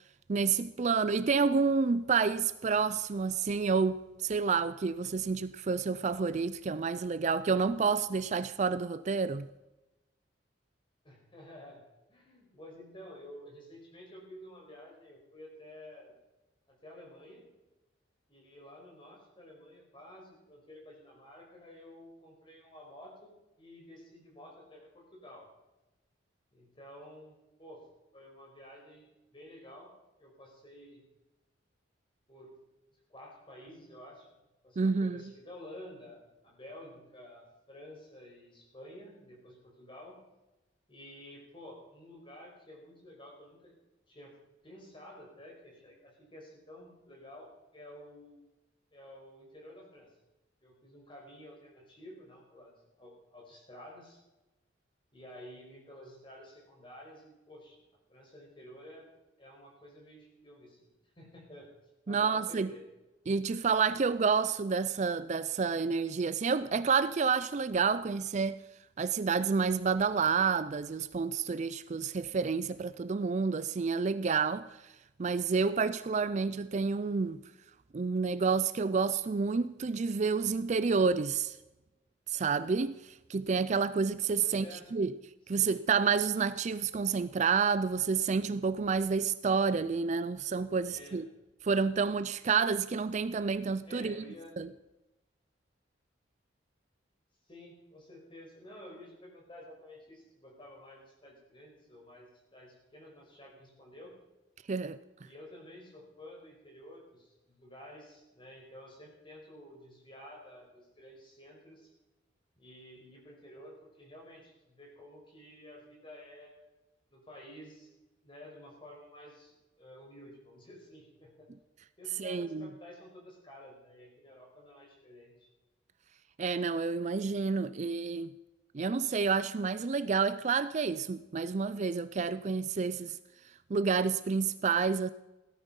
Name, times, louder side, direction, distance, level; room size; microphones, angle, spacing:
voice 1, 0.3-9.5 34.8-35.2 62.1-62.7 63.3-68.6 69.0-74.9 75.2-77.4 77.9-81.6 82.3-85.1 85.5-91.3 91.6-94.2 94.6-94.7 104.7-105.0 122.2-122.7 126.4-128.3 128.7-133.2 133.7-135.1, right 5 dB, 40° right, 0.4 m, -29 dB
voice 2, 11.0-11.8 12.1-16.2 16.7-17.5 18.3-25.5 26.5-27.8 28.1-31.0 32.3-32.6 33.1-34.3 34.6-40.3 40.9-43.7 44.1-48.4 48.9-50.1 50.6-54.2 55.1-57.8 58.1-59.1 59.4-60.9 61.2-61.7 62.1-62.9 84.4-84.9 85.6-85.8 90.8-91.2 93.8-94.5 97.5-104.2 105.2-111.9 112.6-116.7 117.1-117.9 118.2-121.5 122.0-125.5, left 1 dB, 25° left, 5.3 m, -51 dB
17.0 x 13.0 x 5.4 m
head